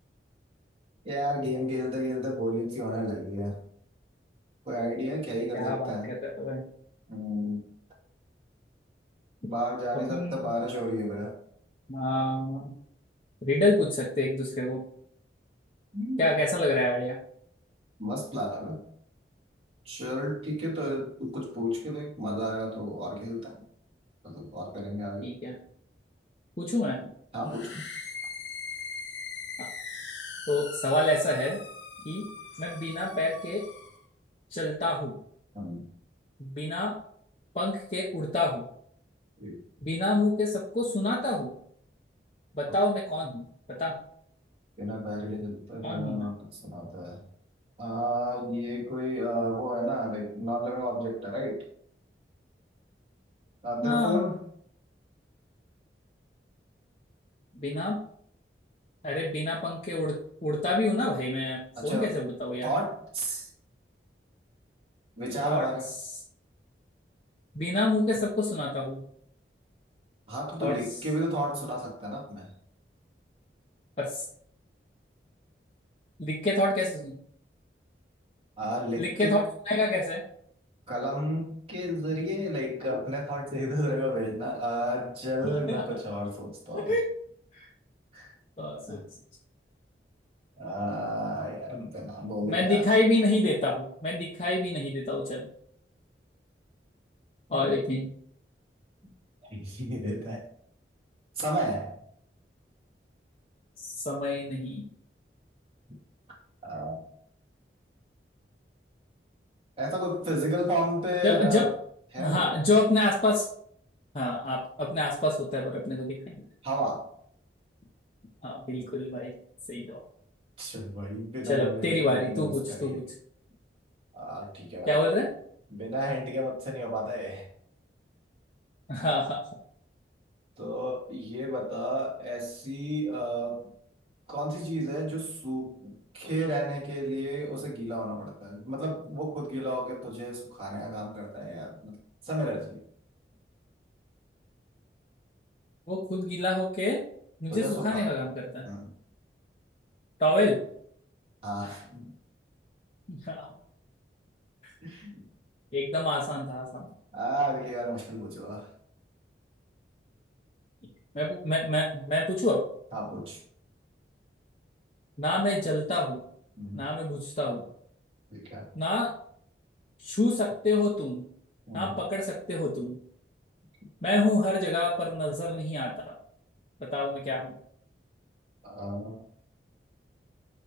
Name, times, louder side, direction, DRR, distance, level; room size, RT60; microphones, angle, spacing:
voice 1, 1.0-3.6 4.6-6.1 7.1-7.6 9.4-11.3 15.9-16.3 18.0-18.8 19.9-23.6 24.2-25.3 27.3-27.8 35.5-35.9 39.4-39.6 44.8-47.2 47.8-51.6 53.6-54.4 61.8-62.2 62.6-63.5 65.2-65.9 70.3-72.5 78.6-79.4 80.9-86.9 88.1-88.3 88.8-89.0 90.6-92.9 97.5-97.7 99.5-100.4 101.4-101.9 106.6-107.0 109.8-111.7 112.1-112.5 116.6-117.1 120.6-123.0 124.1-125.0 125.7-127.5 130.6-133.6 134.3-141.9 142.2-142.8 147.5-148.1 148.6-148.8 151.4-152.1 154.8-155.3 157.1-158.7 162.9-163.4 166.6-166.8 168.3-168.7 171.7-172.0 178.6-179.2, equal, 30° right, -5 dB, 2.5 m, -32 dB
voice 2, 5.5-6.6 10.1-10.5 11.9-12.7 13.4-14.8 16.2-17.2 25.2-25.5 26.6-27.0 30.5-31.6 32.0-32.3 32.6-33.6 34.5-35.2 36.4-37.0 37.5-38.6 39.8-41.5 42.5-43.9 45.8-46.3 53.8-54.2 57.5-58.0 59.0-62.7 65.4-65.7 67.5-69.0 70.6-70.8 74.0-74.2 76.2-77.2 79.0-80.2 85.4-85.8 86.7-87.1 87.5-87.7 88.6-89.0 92.4-95.5 97.5-98.1 103.8-104.9 111.2-111.7 112.2-113.4 114.1-116.4 118.4-119.3 119.7-120.0 121.4-123.1 124.9-125.3 128.9-129.4 145.9-147.0 147.4-148.7 150.2-150.6 153.1-153.5 155.7-156.9 161.1-162.6 165.2-166.2 166.7-167.6 168.7-169.1 170.0-171.2 171.7-173.0 174.0-176.1 176.9-177.6, left 2 dB, 35° left, -4 dB, 1.1 m, -28 dB
sound 1, 27.4-34.0, left 5 dB, 90° left, 0.9 m, -41 dB
8.1 x 3.4 x 4.7 m, 0.63 s
head